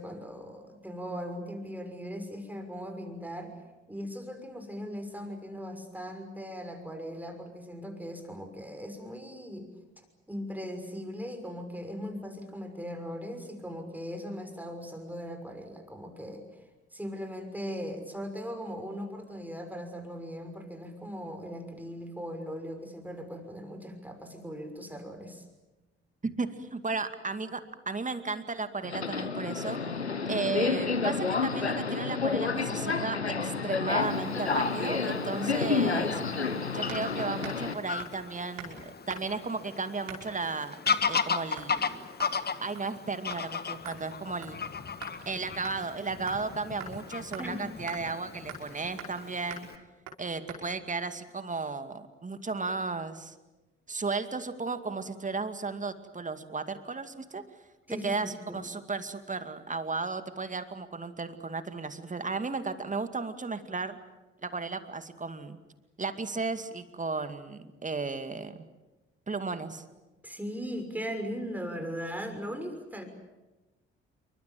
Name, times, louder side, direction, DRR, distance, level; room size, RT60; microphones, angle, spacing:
voice 1, 0.0-3.5 3.9-9.7 10.3-16.5 16.9-25.5 35.4-35.8 47.4-47.6 57.9-58.2 58.5-58.6 70.2-73.0, equal, 5° right, 5 dB, 6.1 m, -39 dB
voice 2, 26.2-29.8 30.3-36.2 36.7-40.8 41.1-42.1 42.6-44.6 45.3-49.7 50.2-53.3 53.9-57.4 58.0-64.0 64.4-65.6 66.0-68.7 69.3-69.8, right 4 dB, 25° right, 10 dB, 2.3 m, -34 dB
Subway metro underground, 28.8-37.7, left 4 dB, 90° left, 1.0 m, -30 dB
Fowl / Bird vocalization bird call bird song, 34.0-49.8, left 6 dB, 30° left, 1.5 m, -36 dB
sound 1, 36.9-37.1 37.4-37.7 38.0-38.2 38.6-38.8 39.1-39.4 40.1-40.4 40.8-41.0 41.6-41.7 42.2-42.4 42.8-43.0 43.3-43.4 43.9-45.2 45.6-45.8 46.3-46.5 46.8-47.0 47.3-47.5 47.9-48.0 48.5-48.7 49.0-49.2 49.5-49.7 50.1-50.2 50.5-50.6, right 5 dB, 65° right, 5.3 m, -43 dB
28.5 x 24.0 x 7.7 m, 1.1 s
figure-of-eight pair, 45°, 32 cm